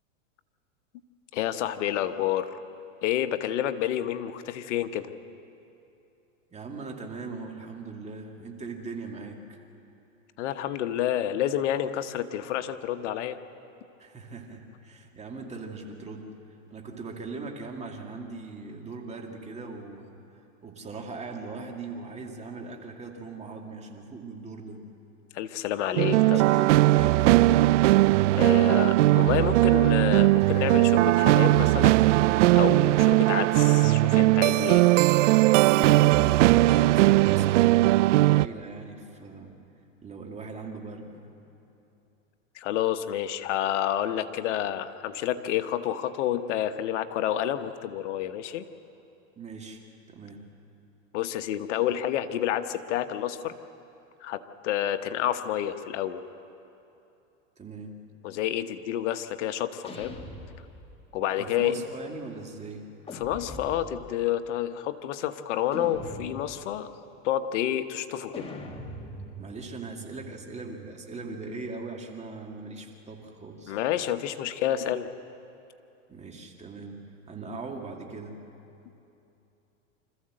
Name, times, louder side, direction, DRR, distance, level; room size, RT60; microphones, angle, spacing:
voice 1, 1.3-2.6 3.0-5.1 10.4-13.4 25.3-26.4 28.3-31.9 32.6-34.8 42.5-48.7 51.1-53.5 54.2-56.2 58.2-60.2 61.1-61.7 63.1-66.9 67.2-68.4 73.7-75.1, left 11 dB, 65° left, 9 dB, 1.2 m, -29 dB
voice 2, 6.5-9.6 14.0-16.3 16.7-20.1 20.6-24.8 26.0-27.5 35.6-39.5 40.0-41.3 49.4-49.8 50.1-50.4 57.6-58.0 61.4-62.9 69.4-73.8 76.1-77.0 77.3-78.4, right 3 dB, 15° right, 1 dB, 2.4 m, -40 dB
ambience bells.(Globallevel), 25.9-38.5, right 17 dB, 70° right, 0.5 m, -19 dB
sound 1, 59.8-61.1 63.1-64.2 65.7-66.8 68.3-71.0, left 1 dB, 15° left, 1.7 m, -42 dB
26.0 x 14.5 x 7.7 m, 2.8 s
hypercardioid pair, 120°, 39 cm